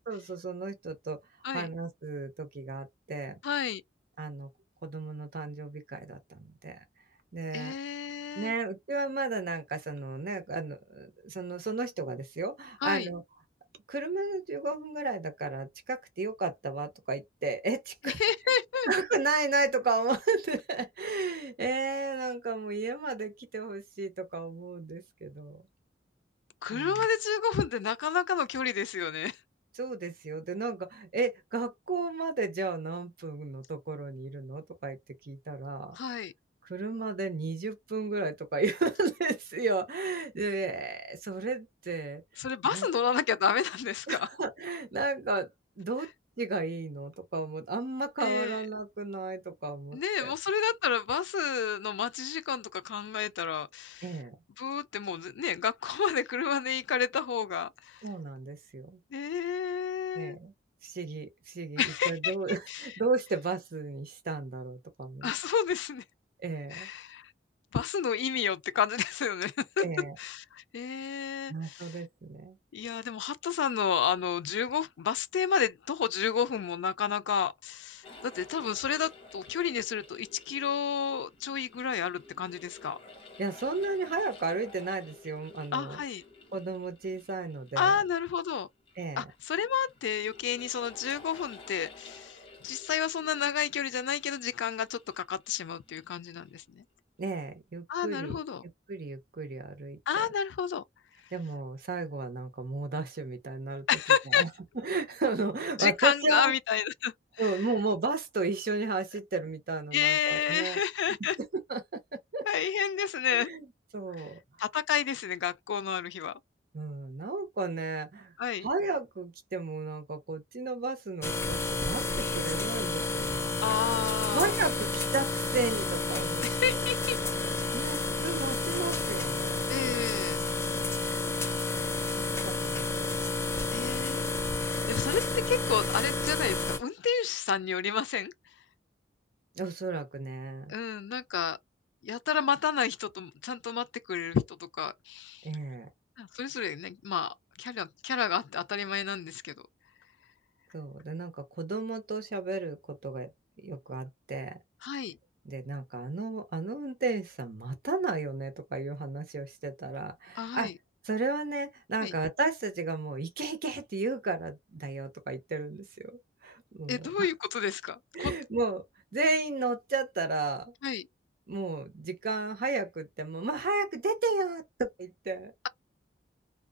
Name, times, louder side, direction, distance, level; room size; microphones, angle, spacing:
voice 1, 0.1-1.2 1.5-3.3 4.2-4.5 4.8-6.8 7.3-7.7 8.4-13.2 13.9-18.2 18.9-25.6 26.7-27.0 29.8-35.0 35.2-36.0 36.6-42.2 42.7-42.9 44.1-45.5 45.8-46.1 46.4-50.3 54.0-54.3 58.0-59.0 60.1-60.5 60.8-65.3 66.4-66.9 69.8-70.2 71.5-72.6 83.4-86.0 86.5-87.9 89.0-89.2 97.2-98.4 98.9-100.0 101.3-103.8 104.4-104.5 104.8-106.5 107.4-110.8 111.5-112.4 113.3-113.7 113.9-114.4 116.7-118.3 118.6-123.6 124.3-126.5 127.7-129.9 131.8-133.0 139.6-140.7 145.4-145.9 150.7-153.3 153.6-154.6 155.4-160.7 161.0-167.3 168.1-168.8 169.1-170.7 171.5-175.5, right 3 dB, 55° right, 0.7 m, -33 dB
voice 2, 3.4-3.8 7.5-8.5 12.8-13.1 18.0-18.9 26.6-29.4 35.9-36.3 42.4-44.3 48.2-48.6 49.9-54.1 54.6-58.0 59.1-60.4 61.8-62.3 62.7-62.8 65.2-66.0 66.7-67.3 67.7-69.9 70.2-72.0 72.7-83.0 85.7-86.2 87.8-88.7 89.2-92.4 92.6-96.8 97.9-98.6 100.1-100.8 103.9-104.4 105.8-107.5 109.9-111.4 112.5-113.5 114.6-116.3 118.4-118.7 123.6-124.5 126.4-127.2 129.7-130.4 133.7-138.3 140.7-141.6 142.0-145.5 146.2-149.5 154.8-155.1 160.4-160.7 162.0-162.1 166.9-168.4 170.8-171.1, left 7 dB, 90° left, 0.3 m, -30 dB
sound 1, 78.0-96.6, left 3 dB, 30° left, 0.9 m, -53 dB
sound 2, 121.2-136.8, left 3 dB, 15° left, 0.3 m, -31 dB
2.5 x 2.2 x 2.3 m
head